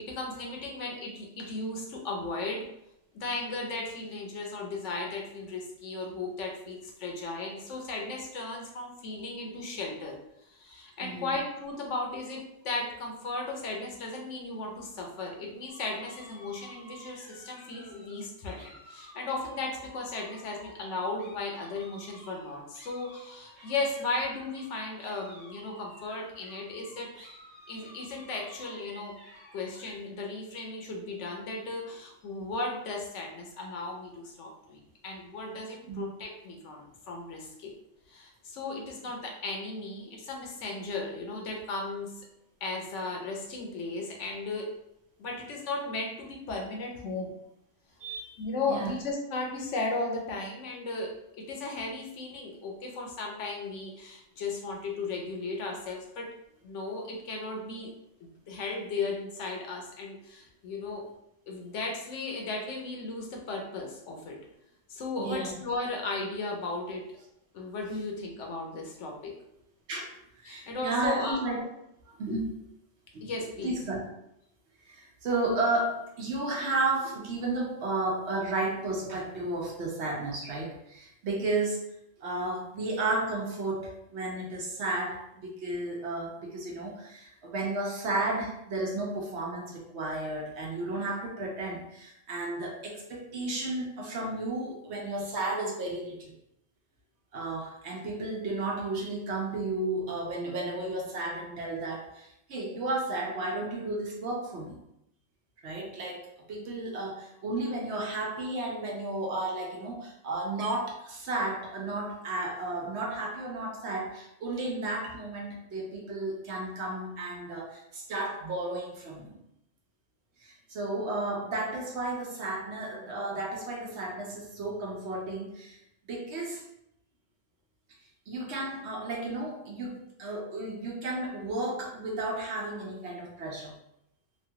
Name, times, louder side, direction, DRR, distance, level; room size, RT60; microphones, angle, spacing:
voice 1, 0.0-2.7 3.1-10.1 10.5-27.1 27.7-29.2 29.5-37.8 38.1-42.2 42.6-44.7 45.2-47.3 48.4-56.3 56.6-57.9 58.5-61.1 61.5-64.4 64.9-67.0 67.5-69.3 70.4-71.4 73.2-73.7, left 3 dB, 70° left, 0 dB, 1.0 m, -36 dB
voice 2, 11.0-11.4 35.8-36.0 48.0-48.3 48.7-48.9 65.2-65.5 69.9-70.1 70.4-71.6 72.2-72.7 73.1-73.3 73.6-74.1 74.8-81.8 82.2-96.3 97.3-104.8 105.6-119.4 120.4-125.8 126.1-126.6 128.3-133.7, right 2 dB, 65° right, -1 dB, 0.9 m, -33 dB
sound 1, 15.7-29.9, equal, 35° right, 1.2 m, -53 dB
3.1 x 2.3 x 2.7 m, 0.80 s
omnidirectional pair, 1.3 m